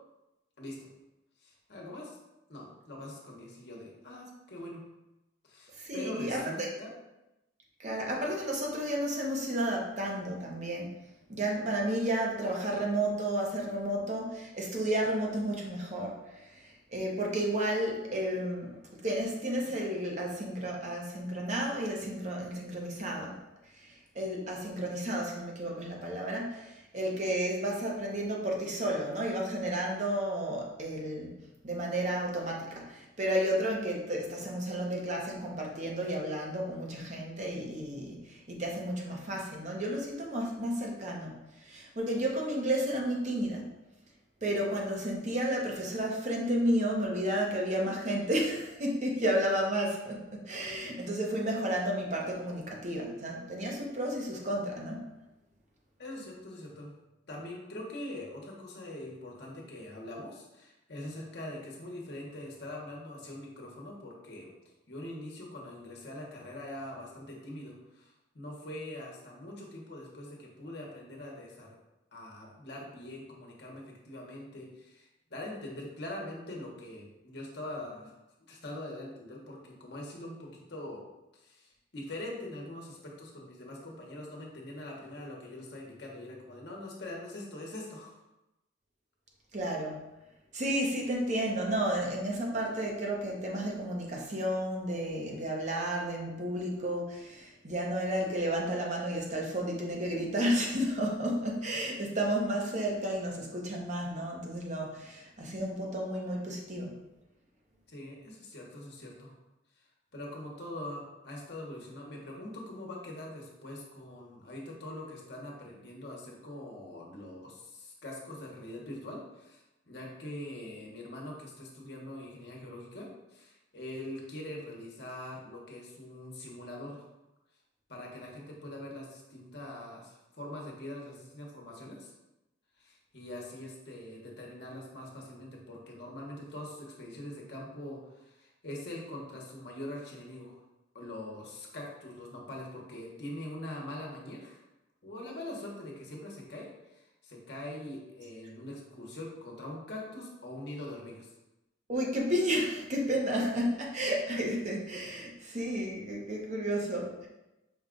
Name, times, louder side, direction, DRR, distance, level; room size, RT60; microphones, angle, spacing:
voice 1, 0.6-0.9 1.4-2.2 2.5-4.8 5.4-6.9 56.0-56.9 57.3-64.5 64.9-71.7 72.1-78.1 78.5-81.0 81.3-88.2 107.9-109.3 110.1-127.0 127.9-132.1 132.8-140.6 140.9-144.6 145.0-151.3, left 1 dB, 60° left, -2 dB, 1.0 m, -43 dB
voice 2, 5.7-6.7 7.8-10.9 11.3-23.4 23.7-31.4 31.6-43.7 44.4-55.1 89.5-90.0 90.5-106.9 151.9-157.3, right 1 dB, 40° right, -1 dB, 0.8 m, -32 dB
5.3 x 2.3 x 3.7 m, 0.96 s
head